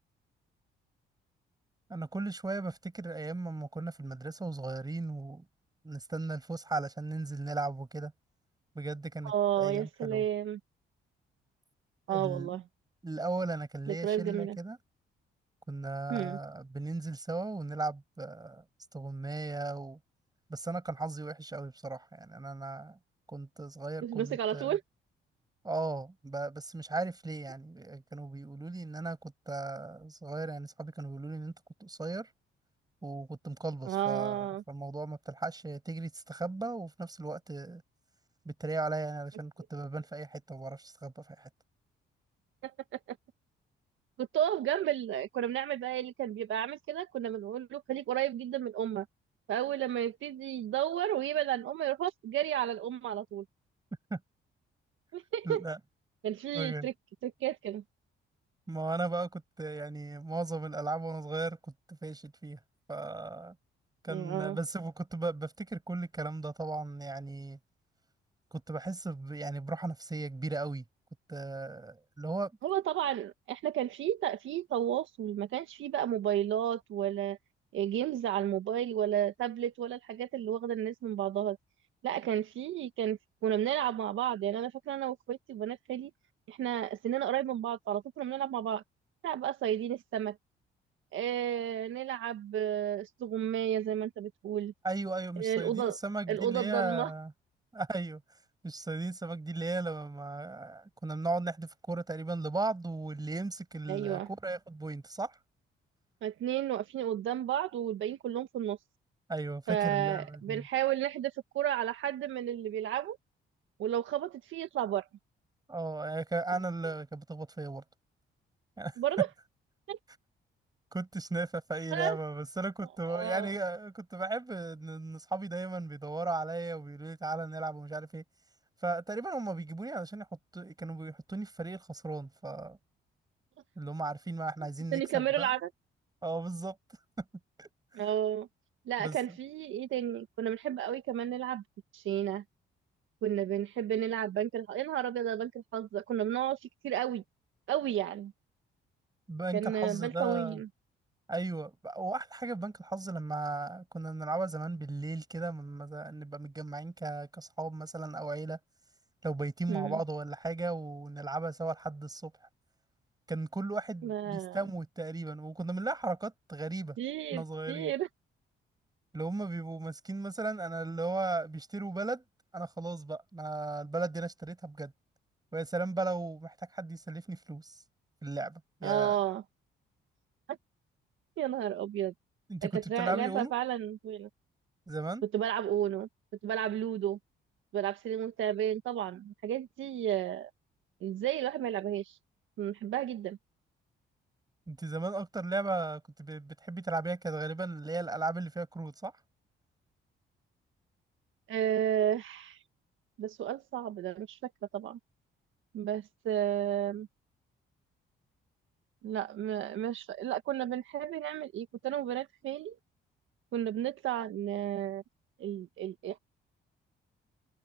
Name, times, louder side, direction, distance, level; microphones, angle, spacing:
voice 1, 1.9-5.4 5.8-8.1 8.7-10.2 12.1-12.6 13.0-14.8 15.7-18.6 18.9-20.0 20.5-23.0 23.3-24.8 25.6-31.5 31.8-32.3 33.0-37.8 38.4-41.5 54.1-54.2 55.4-55.8 56.5-56.9 58.7-61.6 61.9-62.6 62.9-63.5 64.0-67.6 68.5-70.8 71.3-72.5 94.8-97.3 97.7-98.2 98.6-105.3 109.3-110.7 115.7-117.8 118.8-119.0 120.9-128.2 128.8-130.3 130.5-132.8 133.8-135.6 136.2-136.8 137.2-137.3 137.6-137.7 139.0-139.2 149.3-150.6 151.3-158.6 159.2-162.3 163.3-167.0 167.3-167.9 169.1-172.2 172.5-174.9 175.5-177.7 178.2-179.1 182.5-183.5 184.9-185.2 194.7-199.1, right 3 dB, 20° right, 6.8 m, -36 dB
voice 2, 9.2-10.6 12.1-12.6 13.9-14.6 16.1-16.4 24.0-24.8 33.9-34.6 42.6-42.7 44.2-49.0 49.5-53.4 55.1-55.6 56.2-56.9 57.2-57.8 64.1-64.6 72.6-77.4 77.7-81.6 82.0-86.1 86.5-88.8 89.2-90.3 91.1-94.7 95.4-96.0 96.3-97.1 103.9-104.3 106.2-108.8 109.7-113.2 113.8-115.0 119.0-119.3 119.9-120.0 121.9-122.2 123.1-123.5 134.9-135.7 137.9-138.5 138.9-141.6 141.9-142.4 143.2-146.6 146.8-147.2 147.7-148.3 149.5-150.7 159.7-160.0 164.0-164.6 167.0-168.1 178.8-179.4 180.5-180.6 181.4-182.1 182.6-184.3 185.3-186.1 186.4-187.2 187.7-190.5 191.0-192.2 192.6-193.4 201.5-202.6 203.2-205.0 205.7-207.1 209.0-212.8 213.5-215.0 215.4-216.2, right 11 dB, 75° right, 1.6 m, -32 dB
cardioid pair, 90°, 20 cm